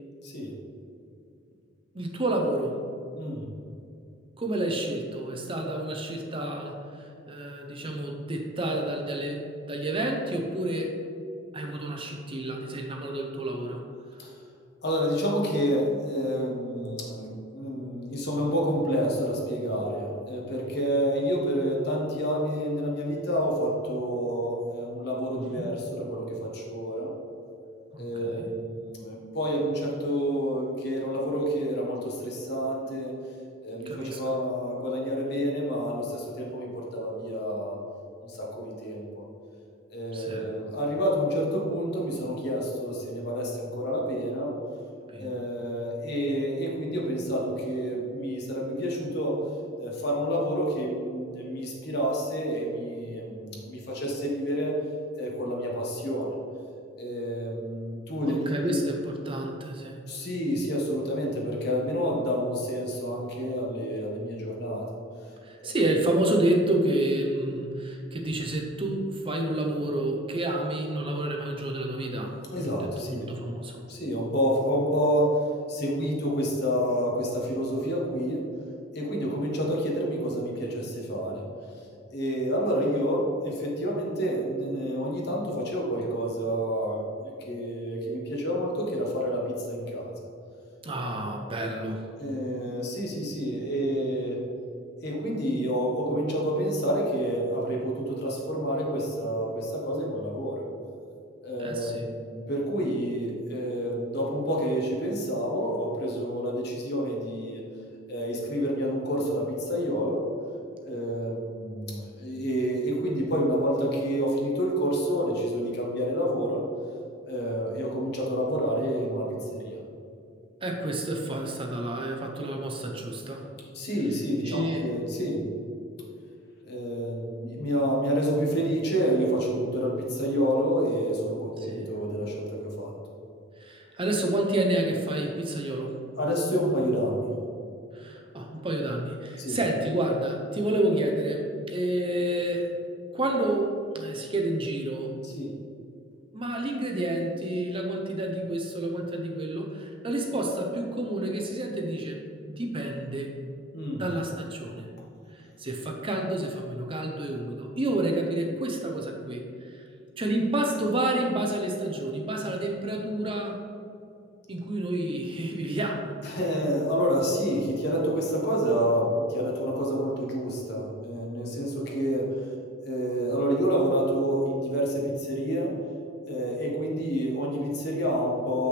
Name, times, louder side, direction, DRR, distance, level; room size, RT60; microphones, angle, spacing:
voice 1, 0.2-0.5 3.2-3.5 14.2-14.3 14.8-27.1 28.0-33.1 33.6-37.8 38.2-39.2 39.9-44.5 45.2-49.3 49.8-54.8 55.2-56.3 57.0-58.8 60.1-64.8 65.6-65.7 72.5-73.3 73.9-75.4 75.7-78.4 78.9-81.4 82.1-90.1 92.2-94.4 95.0-100.6 101.4-107.6 108.1-110.2 110.8-116.6 117.2-119.3 119.5-119.8 123.7-125.6 126.6-132.9 136.2-137.3 139.4-139.6 145.2-145.6 153.7-154.0 166.2-172.3 172.8-175.8 176.2-178.7, equal, 55° left, -2 dB, 1.4 m, -28 dB
voice 2, 1.9-2.9 4.4-9.4 9.7-10.9 11.5-13.8 25.4-25.7 27.9-28.5 33.9-34.2 40.1-40.4 45.1-45.5 58.3-60.1 65.4-73.8 90.8-92.1 101.6-102.0 120.6-123.4 124.4-124.8 131.6-131.9 133.6-136.1 137.9-142.7 143.1-145.3 146.3-153.4 153.9-154.9 155.3-159.9 160.2-163.6 164.5-166.4, right 1 dB, 25° right, 1 dB, 0.7 m, -29 dB
7.7 x 5.8 x 3.4 m, 2.4 s
head